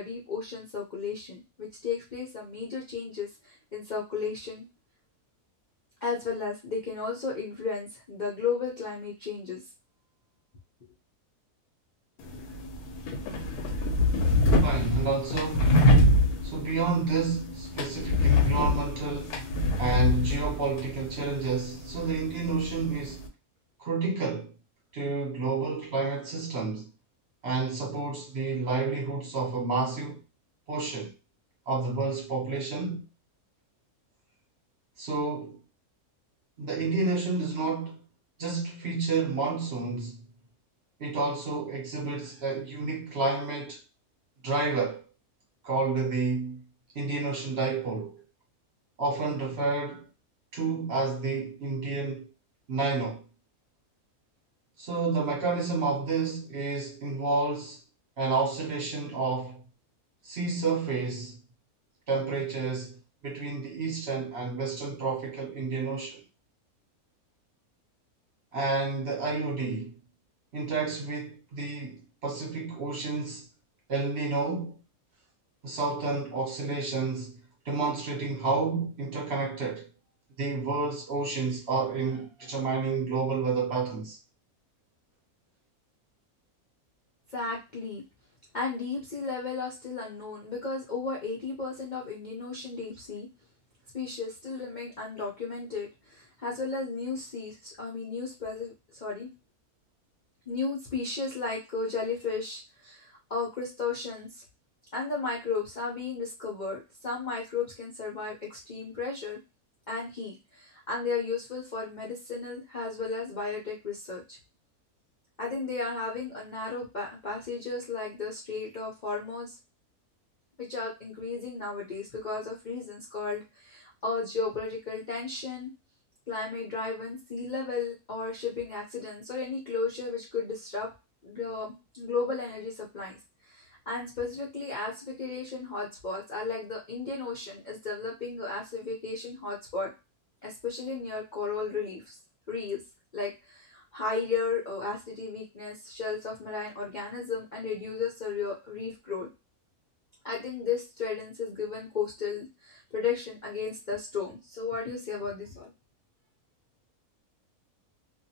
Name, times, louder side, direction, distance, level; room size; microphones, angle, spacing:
voice 1, 0.0-4.7 6.0-9.6 87.3-88.0 88.5-93.3 93.9-98.7 99.0-99.3 100.5-104.4 104.9-109.4 109.9-114.4 115.4-119.6 120.6-125.7 126.3-130.9 131.2-133.2 133.5-139.9 140.4-142.1 142.5-142.8 143.1-149.3 150.2-155.7, left 4 dB, 50° left, 0.5 m, -34 dB
sound 1, 12.2-23.3, left 1 dB, 90° left, 1.1 m, -25 dB
voice 2, 14.6-15.8 16.4-19.5 19.8-23.3 23.8-24.5 24.9-26.9 27.4-30.2 30.7-31.1 31.7-33.0 35.0-35.6 36.6-38.0 38.4-40.2 41.0-43.8 44.4-45.0 45.6-46.6 46.9-48.2 49.0-50.1 50.5-52.3 52.7-53.3 54.8-57.8 58.2-59.6 60.2-61.4 62.1-63.0 63.2-66.2 68.5-70.0 70.5-73.5 73.9-74.8 75.6-77.4 77.6-79.9 80.4-84.2, right 4 dB, 50° right, 0.9 m, -30 dB
2.6 x 2.3 x 2.7 m
omnidirectional pair, 1.6 m